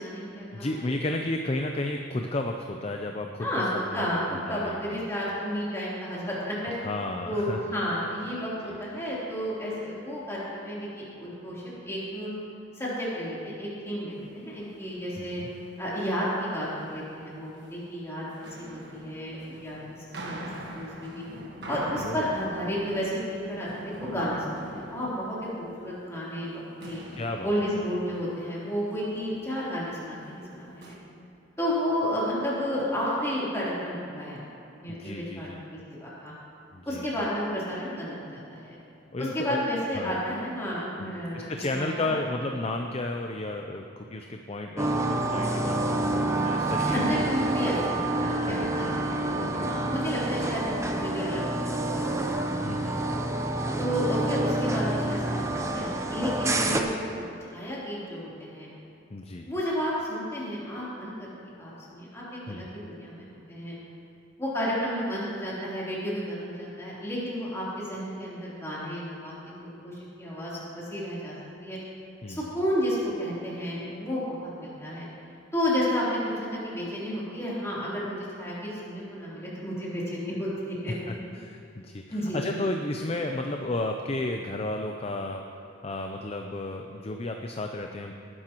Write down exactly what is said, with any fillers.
जी, वो ये कहना कि ये कहीं न कहीं खुद का वक़्त होता है, जब आप खुद के हाँ, साथ खुद का बैठते खुद हैं। का वक़्त हाँ। जिसे आजकल मी टाइम कहा जाता है। हाँ। तो हाँ, ये वक़्त होता है तो ऐसे वो कार्यक्रम में देखिए उद्घोषक एक सब्जेक्ट ले लेते हैं, एक थीम ले लेते हैं कि जैसे अ, याद की बात कर लेते हैं वो। देखिए याद कैसी होती है, याद किसकी है, सबकी दूसरी की और उस पर आधारित वैसे थीम पर आधारित वो गाना सुनाते हैं और बहुत ही खूबसूरत पुराने वक़्त के क्या बात ओल्ड इज़ है! गोल्ड जो होते हैं, वो कोई तीन चार गाने सुनाते ही सुनाते हैं। तो वो अ, मतलब आखिरी कार्यक्रम होता है ये जी, सूरज जी, जी। भारती की सेवा का। जी। उसके बाद में प्रसारण बंद हो जाता है। और उसके इसका बाद अ, वैसे हाँ। आता है हाँ हुँ। इसका अ, चैनल का संध्या मतलब नाम क्या है और या अ, क्योंकि उसके पॉइंट मतलब पॉइंट की बात करें तो मुझे सही संजय मूर्ति ऐसा कुछ नाम क्या है नाम है। हाँ, मुझे लगता है शायद वो बिगर होगा मूवी का। तो फिर उसके बाद में ऐसा होता है। लेकिन जो छाया गीत जो होते हैं, जी। वो जब आप सुनते हैं, आँख बंद करके आप सुनिए, आप एक हुँ। अलग ही दुनिया में होते हैं। वो कार्यक्रम भी बंद हो जाता है, रेडियो भी बंद हो जाता है, लेकिन वो आपके ज़हन के अंदर गाने, बातें, उद्घोषक की आवाज़ बसी रह जा सकती है। हुँ। सुकून जिसको कहते हैं, वो बहुत मिलता है। तो जैसा आपने पूछा ना कि बेचैनी होती है, हाँ, अगर मुझे छाया गीत सुनने को ना मिले तो मुझे बेचैनी होती है। जी। जी। अच्छा, तो इसमें मतलब अ, आपके घरवालों का अ, मतलब जो भी आपके साथ रहते हैं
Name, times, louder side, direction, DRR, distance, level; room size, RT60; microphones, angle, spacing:
voice 1, 0.0-0.9 3.4-3.7 3.9-4.2 4.5-6.7 7.2-12.3 12.7-15.4 15.8-19.8 20.1-20.5 20.7-21.2 21.7-27.0 27.4-31.0 31.6-34.4 34.8-35.5 36.0-36.3 36.8-38.8 39.2-42.2 46.8-53.1 53.8-58.7 59.4-61.3 61.6-63.8 64.4-71.3 71.6-71.8 72.3-74.2 74.6-75.1 75.5-80.9 82.1-82.4, equal, 15° left, -8 dB, 3.4 m, -32 dB
voice 2, 0.5-4.2 4.5-4.8 6.8-7.7 8.6-8.8 15.2-15.5 22.0-22.3 27.1-27.5 34.9-35.6 36.7-37.2 39.1-39.6 39.9-40.1 41.0-47.0 47.4-47.5 48.5-49.9 52.6-53.0 59.1-59.5 62.5-62.7 72.2-72.4 80.9-88.1, left 2 dB, 30° left, 4 dB, 0.5 m, -33 dB
sound 1, 14.1-14.4 14.7-15.0 15.4-17.1 17.3-17.7 18.3-26.6 26.8-28.7 28.9-29.3 29.6-30.9, right 1 dB, 60° right, 1.5 m, -43 dB
sound 2, 44.8-56.8, right 2 dB, 15° right, 0.6 m, -28 dB
19.0 x 11.0 x 3.0 m, 2.8 s
head